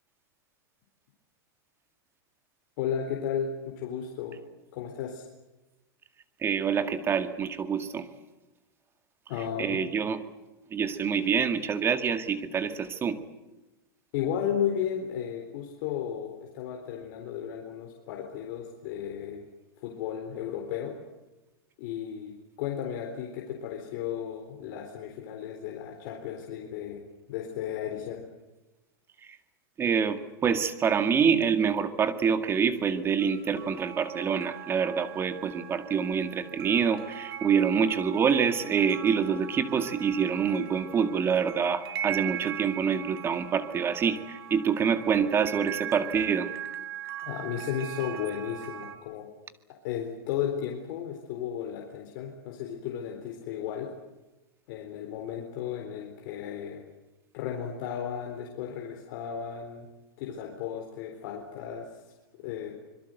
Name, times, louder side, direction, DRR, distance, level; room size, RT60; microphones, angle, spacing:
voice 1, 2.8-4.4 4.7-5.3 9.3-9.8 14.1-19.4 19.8-21.0 21.8-28.2 47.2-49.3 49.8-53.9 54.7-56.8 57.3-59.9 60.2-62.0 62.4-62.8, left 9 dB, 50° left, 2 dB, 4.1 m, -34 dB
voice 2, 6.4-8.1 9.6-10.2 10.7-13.2 29.8-46.5, right 6 dB, 20° right, 9 dB, 1.9 m, -26 dB
sound 1, 33.2-49.0, right 11 dB, 80° right, 3.3 m, -40 dB
25.5 x 22.5 x 8.0 m, 1.1 s
supercardioid pair, 155°, 13 cm